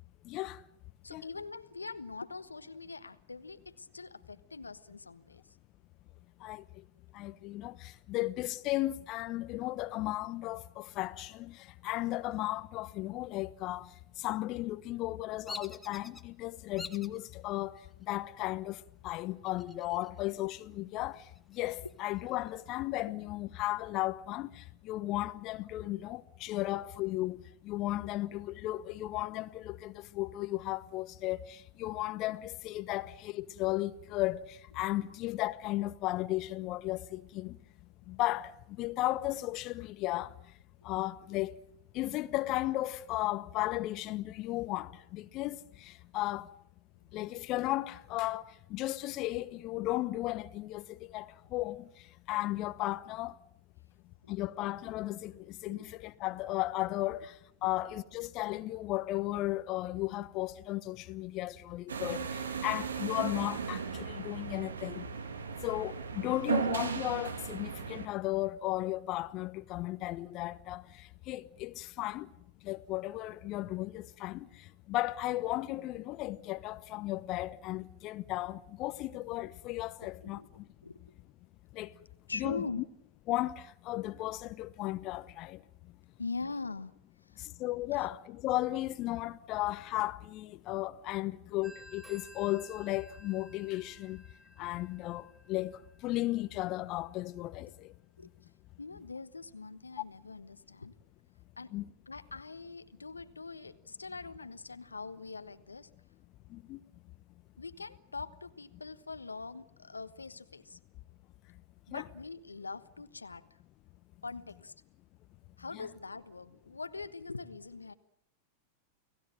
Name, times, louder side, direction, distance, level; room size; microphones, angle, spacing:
voice 1, 0.2-0.6 1.1-1.2 6.4-6.6 7.1-13.9 14.2-17.7 18.1-21.2 21.5-27.4 27.6-37.6 38.1-38.5 38.8-40.3 40.8-41.6 41.9-46.5 47.1-51.9 52.3-53.3 54.3-57.3 57.6-62.2 62.6-65.1 65.6-70.8 71.3-72.3 72.6-74.5 74.9-80.4 81.7-81.9 82.3-82.6 83.3-85.6 87.4-94.2 94.6-97.7 101.7-101.9 106.5-106.8 111.9-112.0 115.7-115.9, left 17 dB, 40° left, 1.0 m, -35 dB
voice 2, 1.0-5.4 21.8-21.9 47.0-47.1 54.2-54.3 55.7-55.8 80.0-81.0 82.3-82.8 86.2-86.9 87.2-87.5 87.9-88.1 89.4-89.5 97.7-97.8 98.2-98.3 98.8-101.0 101.6-101.7 102.1-105.9 107.6-110.8 111.9-113.4 114.2-114.7 115.6-117.9, left 4 dB, 85° left, 1.2 m, -43 dB
Bird vocalization bird call bird song, 15.5-16.2 16.8-17.2 17.8-18.3 19.4-20.2 20.6-20.7 21.1-22.5, left 3 dB, 10° left, 1.5 m, -46 dB
sound 1, 61.9-68.1, right 5 dB, 75° right, 2.3 m, -36 dB
Telephone, 91.6-97.0, equal, 10° right, 6.9 m, -56 dB
30.0 x 18.0 x 8.9 m
figure-of-eight pair, 95°, 0 cm